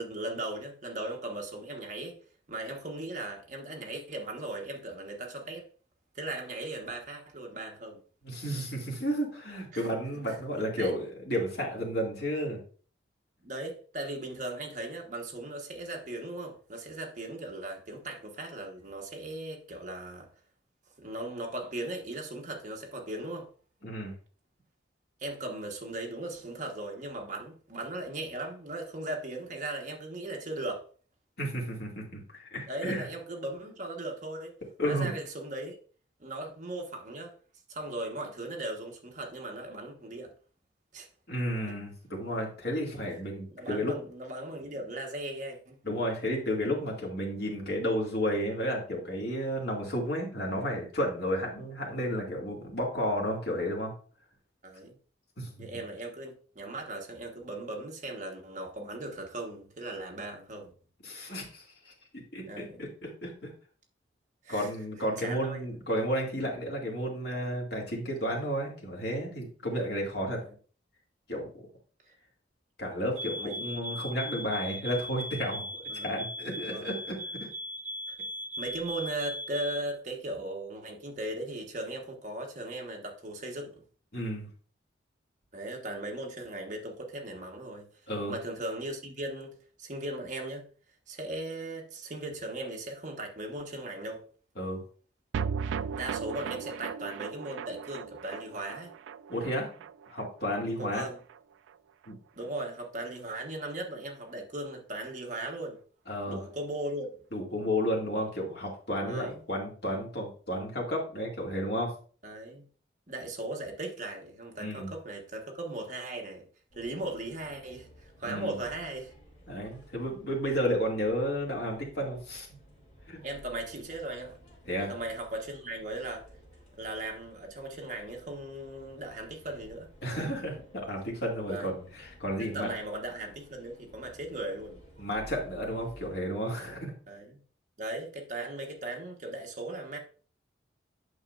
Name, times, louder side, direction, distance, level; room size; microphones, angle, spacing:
voice 1, 0.0-2.2 2.5-5.7 6.1-8.0 9.7-9.9 10.3-10.4 10.8-10.9 13.4-20.3 21.0-23.5 25.2-30.8 32.7-34.5 34.8-35.7 36.2-37.3 37.7-40.3 40.9-41.1 43.5-45.8 54.6-55.0 55.6-60.7 62.4-62.8 64.4-64.7 65.2-65.6 73.4-73.5 75.9-76.1 76.6-76.9 78.1-78.2 78.6-83.7 85.5-87.9 88.3-90.6 91.1-94.2 95.9-98.9 100.7-101.2 102.4-105.8 106.2-107.1 109.1-109.4 112.2-112.7 113.1-116.5 116.8-119.1 123.2-124.4 124.9-126.3 126.8-129.9 131.5-131.7 132.4-134.8 137.1-137.4 137.8-140.0, right 2 dB, 40° right, 1.1 m, -38 dB
voice 2, 8.2-12.6 23.8-24.1 31.4-33.1 34.8-35.1 41.3-43.9 45.8-53.9 55.4-55.6 61.0-63.5 64.5-70.4 71.3-71.7 72.8-77.5 84.1-84.5 88.1-88.3 94.6-94.8 99.3-99.7 100.1-101.0 102.1-102.2 106.1-106.4 107.3-111.9 114.6-114.9 118.3-118.5 119.5-122.5 123.1-123.2 124.7-124.9 130.0-132.7 135.0-136.9, equal, 60° left, 2.1 m, -32 dB
sound 1, 73.2-79.9, equal, 10° right, 0.4 m, -38 dB
Psychedelic Chord Stab C, 95.3-101.8 102.0-102.1 102.4-102.5, right 6 dB, 90° right, 0.3 m, -37 dB
sound 2, 116.7-136.1, equal, 40° left, 2.8 m, -55 dB
8.4 x 6.2 x 2.4 m
head